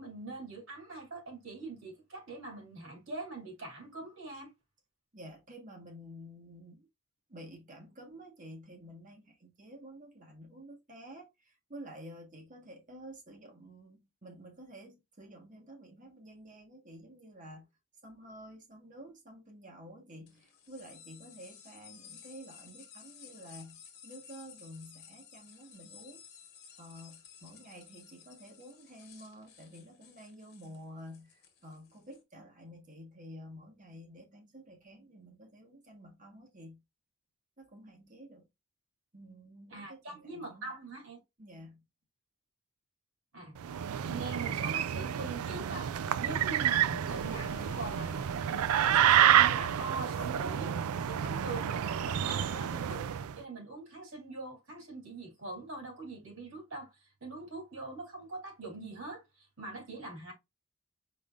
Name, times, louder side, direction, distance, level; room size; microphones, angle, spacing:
voice 1, 0.0-4.5 39.7-41.2 43.3-43.5 44.0-48.1 48.5-50.7 51.0-53.0 53.3-60.3, right 3 dB, 65° right, 2.9 m, -43 dB
voice 2, 5.1-6.9 7.3-17.7 18.0-26.2 26.8-36.8 37.6-38.5 39.1-40.7 41.4-41.8, equal, 35° right, 1.4 m, -50 dB
sound 1, 20.3-32.2, left 8 dB, 50° left, 1.1 m, -55 dB
sound 2, 43.6-53.3, right 10 dB, 85° right, 0.4 m, -29 dB
sound 3, 47.0-53.2, left 2 dB, 65° left, 0.7 m, -53 dB
5.2 x 3.6 x 2.4 m
head